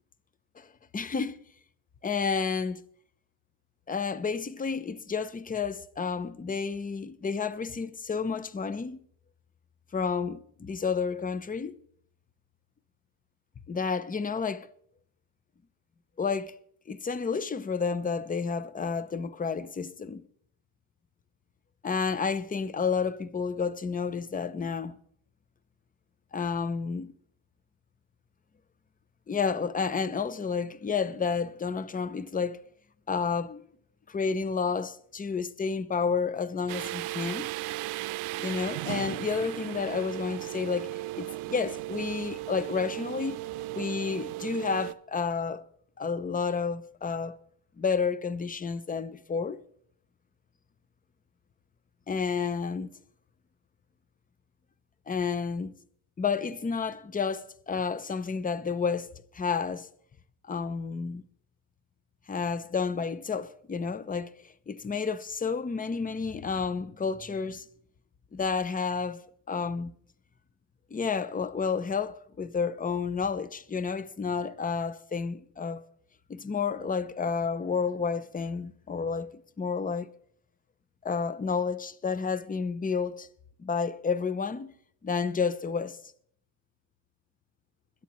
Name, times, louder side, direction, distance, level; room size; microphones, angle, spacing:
voice 1, 0.9-1.4 2.0-2.8 3.9-9.0 9.9-11.8 13.7-14.7 16.2-16.5 16.9-20.2 21.8-25.0 26.3-27.1 29.3-32.6 33.1-33.6 34.1-37.5 38.4-43.4 43.7-45.6 46.0-47.4 47.8-49.6 52.1-52.9 55.1-55.7 56.2-59.1 59.3-59.9 60.4-61.2 62.3-64.3 64.7-67.6 68.3-69.9 70.9-75.9 76.3-80.1 81.0-83.3 83.6-84.7 85.0-86.0, left 5 dB, 20° left, 0.6 m, -30 dB
sound 1, 36.7-44.9, right 18 dB, 85° right, 0.6 m, -36 dB
21.5 x 11.5 x 3.0 m
cardioid pair, 120°, 50 cm